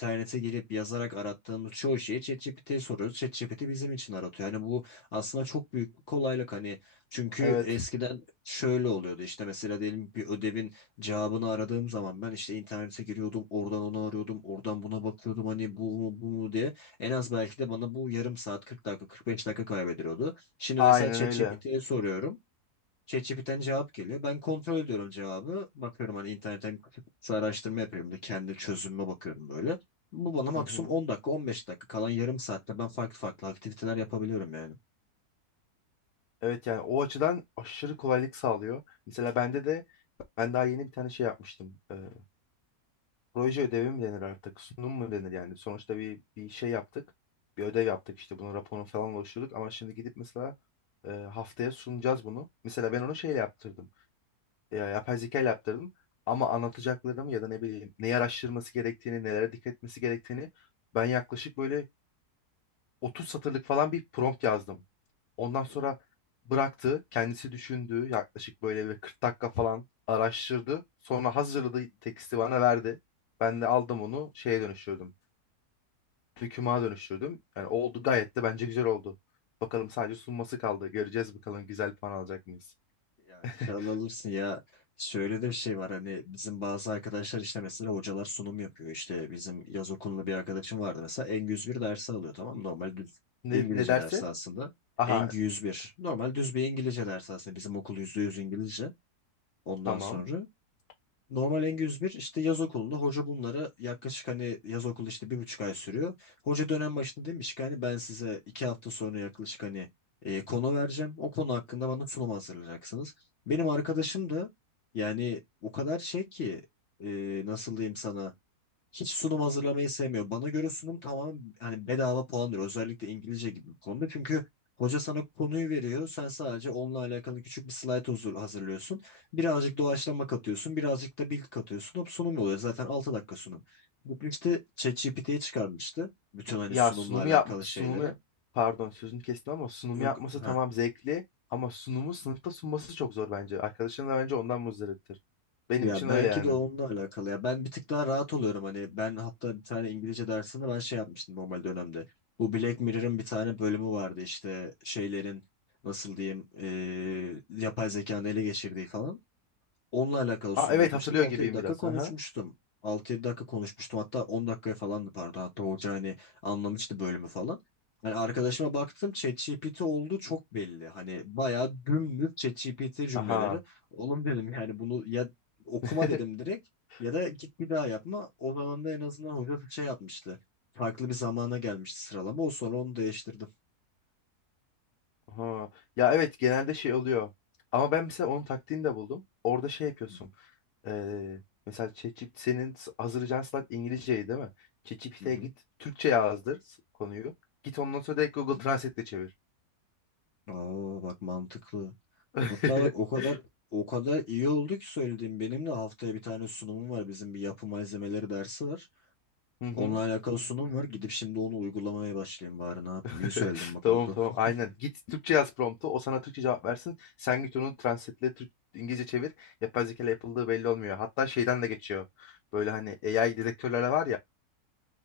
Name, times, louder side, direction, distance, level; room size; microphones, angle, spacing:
voice 1, 0.0-22.4 23.1-29.8 30.1-34.8 83.3-84.6 85.0-93.1 93.5-94.7 95.1-98.9 99.7-100.5 101.3-109.9 110.2-113.1 113.5-114.5 114.9-116.6 117.0-118.3 118.9-124.4 124.8-138.1 139.9-140.1 140.4-140.6 145.7-152.0 152.4-155.4 155.8-159.2 159.9-162.5 162.8-167.6 168.0-173.6 173.9-175.3 175.7-176.6 177.0-180.4 180.7-183.5 190.1-190.2 195.2-195.5 198.5-198.7 200.5-201.9 202.5-203.4 203.7-208.9 209.7-214.1, left 4 dB, 60° left, 0.8 m, -33 dB
voice 2, 20.8-21.6 30.6-30.9 36.4-38.8 39.1-39.8 40.4-42.1 43.3-47.0 47.6-50.5 51.0-53.7 54.7-55.9 56.3-60.5 60.9-61.8 63.0-64.8 65.4-66.0 66.5-73.0 73.4-75.1 76.4-79.1 79.7-82.6 83.4-83.9 93.4-94.2 95.0-95.3 99.9-100.2 136.7-138.1 138.6-141.2 141.5-145.0 145.7-146.5 160.6-162.1 173.1-173.6 175.8-176.2 185.3-185.7 186.0-187.3 187.7-190.5 190.8-191.4 191.7-194.5 194.8-195.4 195.8-197.3 197.6-199.3 202.3-202.9 203.2-203.3 209.6-210.0 213.0-218.5 218.7-224.2, left 8 dB, 75° left, 1.1 m, -31 dB
2.8 x 2.2 x 4.1 m
omnidirectional pair, 1.7 m